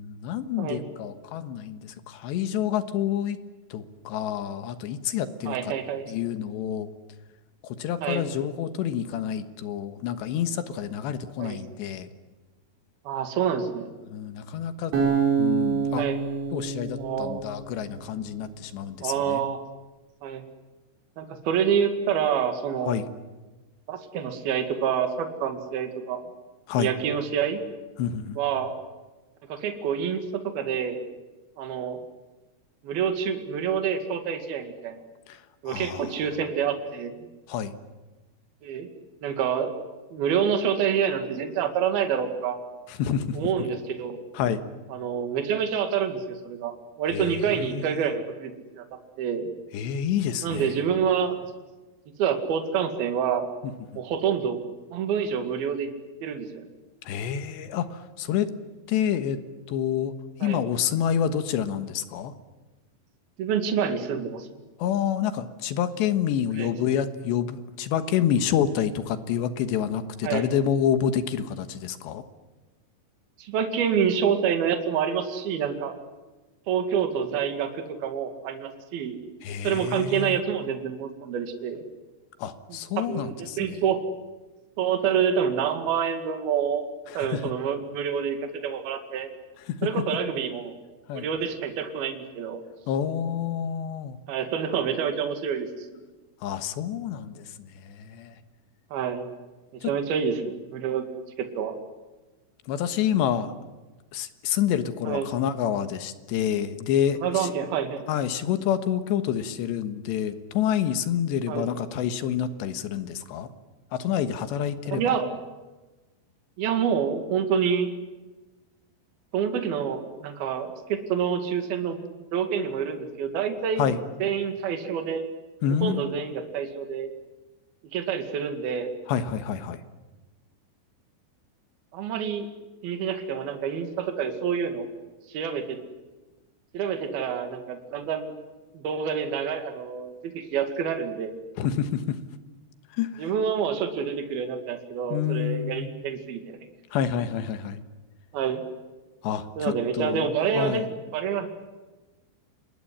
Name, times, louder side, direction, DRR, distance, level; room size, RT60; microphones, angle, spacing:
voice 1, 0.0-3.4 3.7-5.7 6.1-6.9 7.6-12.1 14.1-14.9 15.4-16.1 16.5-19.4 22.8-23.1 26.7-26.9 28.0-28.4 35.3-36.2 37.5-37.7 42.9-43.4 44.3-44.6 47.1-48.0 49.7-50.8 53.6-53.7 57.0-58.5 58.9-59.4 59.7-60.1 60.4-62.3 64.8-72.2 79.4-80.4 82.4-83.8 87.1-87.4 89.6-89.9 91.1-91.3 92.9-94.2 96.4-98.4 99.8-99.9 102.7-103.6 104.1-107.5 108.1-113.5 113.9-115.2 123.8-124.0 125.6-126.1 129.1-129.8 141.6-142.2 142.9-143.3 145.1-145.9 146.9-147.8 149.2-150.9, left 9 dB, 75° left, 10 dB, 3.5 m, -28 dB
voice 2, 5.5-6.1 8.0-8.2 11.4-11.6 13.1-13.9 16.0-16.2 17.0-17.4 19.0-19.6 20.2-20.5 21.2-22.9 23.9-26.3 26.8-27.6 28.4-28.7 29.5-31.0 31.6-32.0 32.8-35.0 35.6-37.2 38.6-38.9 39.2-39.7 40.1-42.6 43.3-44.2 44.9-49.5 50.4-51.4 52.2-53.5 54.0-54.6 54.9-55.9 56.2-56.7 60.4-60.6 63.4-64.5 66.6-66.7 70.2-70.5 73.4-76.0 76.7-79.2 79.6-81.8 83.1-84.0 84.8-86.9 87.2-89.3 89.8-90.7 91.1-92.6 94.3-95.9 98.9-99.3 99.7-101.1 101.4-101.8 105.1-105.3 107.2-108.0 111.5-111.7 114.9-115.3 116.6-117.9 119.3-122.0 122.3-123.9 124.2-125.3 125.8-127.1 127.9-128.9 131.9-132.5 132.8-134.9 135.3-135.8 136.7-138.3 138.7-141.4 143.2-146.6 148.3-148.6 149.6-150.8 151.1-151.5, right 7 dB, 60° right, 6 dB, 3.8 m, -27 dB
Acoustic guitar, 14.9-18.2, right 6 dB, 75° right, 7.4 m, -26 dB
28.0 x 20.5 x 10.0 m, 1.2 s
omnidirectional pair, 5.3 m